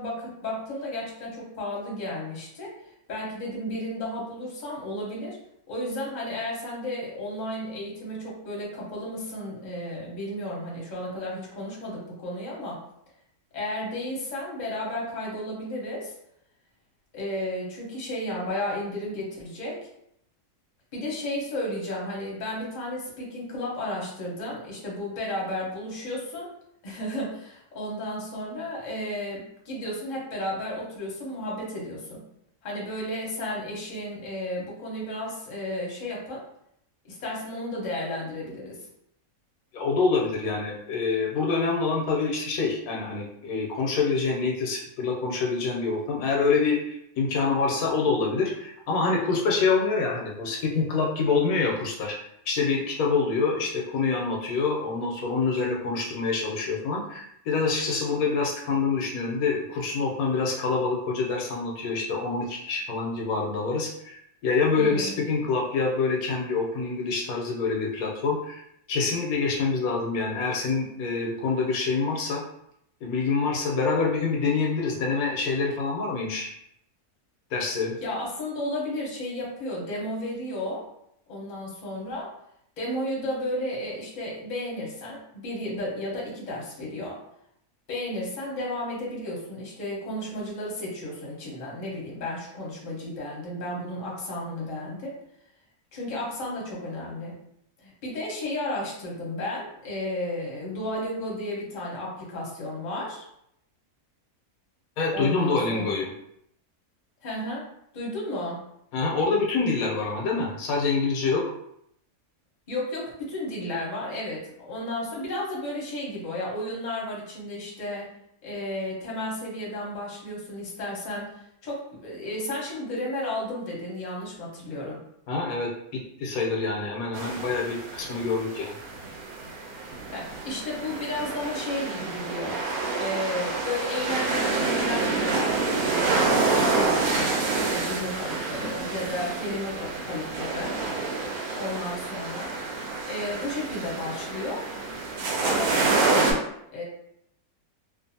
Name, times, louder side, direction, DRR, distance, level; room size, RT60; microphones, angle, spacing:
voice 1, 0.0-2.7 3.1-5.4 5.7-12.8 13.5-16.1 17.1-19.8 20.9-26.5 26.8-32.2 32.6-36.4 37.0-38.8 64.7-65.2 78.0-80.9 81.3-82.3 82.8-87.2 87.9-95.2 95.9-97.3 97.8-103.2 105.1-106.0 107.2-107.7 107.9-108.6 112.7-118.1 118.4-121.4 121.6-125.0 130.1-132.6 133.0-140.8 141.5-142.5 143.0-144.7 145.2-146.8, left 1 dB, 40° left, -3 dB, 0.7 m, -33 dB
voice 2, 39.7-52.1 52.5-68.6 68.9-72.4 73.0-76.5 77.5-78.0 105.0-106.1 108.9-111.4 125.3-128.7, left 4 dB, 80° left, -1 dB, 1.0 m, -26 dB
sound 1, 127.1-146.3, right 3 dB, 80° right, 1.0 m, -28 dB
2.5 x 2.4 x 2.6 m, 0.74 s
omnidirectional pair, 1.5 m